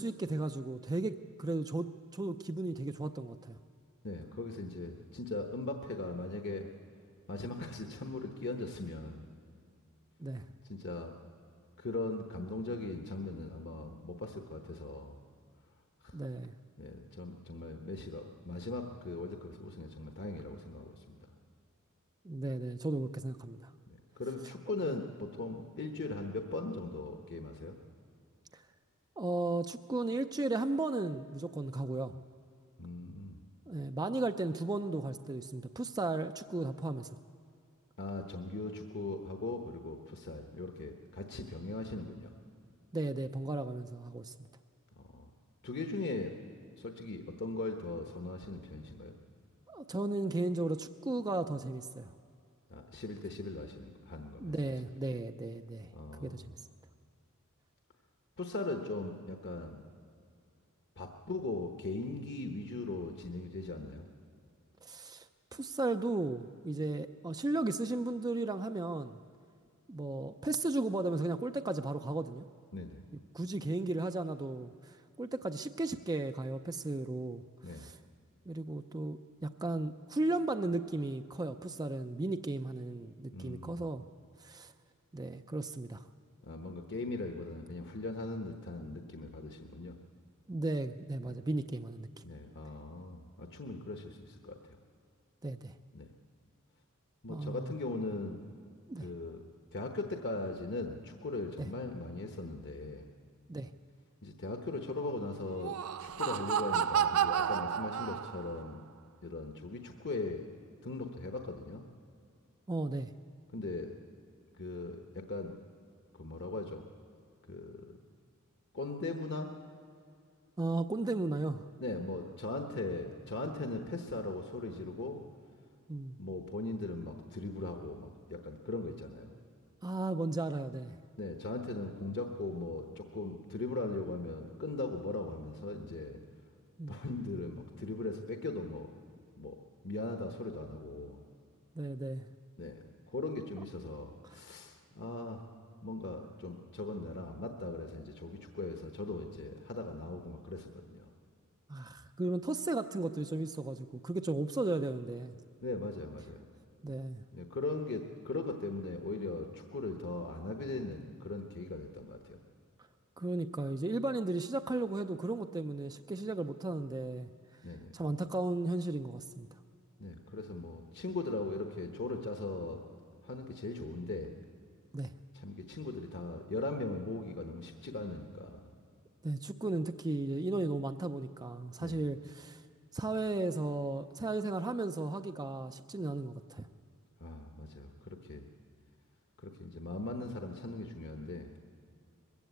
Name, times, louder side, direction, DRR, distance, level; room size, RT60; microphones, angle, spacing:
voice 1, 0.0-3.6 10.2-10.4 16.1-16.5 22.2-23.6 28.5-28.6 29.2-32.2 33.7-37.2 42.9-44.3 49.7-52.1 54.4-55.9 56.2-56.5 64.8-65.3 65.5-69.2 69.9-72.5 73.3-77.4 77.7-78.0 78.5-84.0 84.4-84.7 85.1-86.0 90.5-92.1 95.4-95.7 97.3-97.7 98.9-99.1 101.6-101.7 103.5-103.7 112.7-113.1 120.6-121.6 125.9-126.2 129.8-131.0 136.8-137.0 141.8-142.3 144.2-144.4 151.7-155.3 156.8-157.2 163.2-167.3 167.9-169.5 174.9-175.1 179.2-182.6 182.9-186.7, right 2 dB, 20° right, 8 dB, 0.4 m, -35 dB
voice 2, 4.0-6.7 7.3-9.2 10.7-11.1 11.8-15.1 16.0-16.2 16.8-21.2 24.2-27.8 32.8-33.4 38.0-42.3 45.0-45.3 45.6-46.4 46.8-49.1 52.7-54.7 55.9-56.4 58.4-59.8 61.0-64.1 72.7-73.0 77.6-77.9 83.3-83.8 86.4-90.0 92.2-94.8 95.9-96.1 97.2-98.4 99.0-99.4 99.7-103.1 104.2-105.8 106.0-108.8 109.2-110.5 110.8-111.8 113.5-114.0 114.6-115.5 116.1-116.8 117.5-118.0 118.7-119.5 121.8-125.2 126.2-129.3 131.2-136.2 136.9-138.9 139.4-139.6 139.8-141.2 142.6-145.4 145.8-151.1 155.6-156.4 157.3-162.4 167.6-167.9 170.0-172.8 173.2-174.3 175.3-178.7 181.8-182.0 187.2-188.5 189.4-191.5, left 2 dB, 55° left, 4 dB, 1.1 m, -39 dB
Laughter, 105.5-108.7, right 8 dB, 75° right, 0.5 m, -31 dB
21.0 x 15.5 x 8.3 m, 2.4 s
head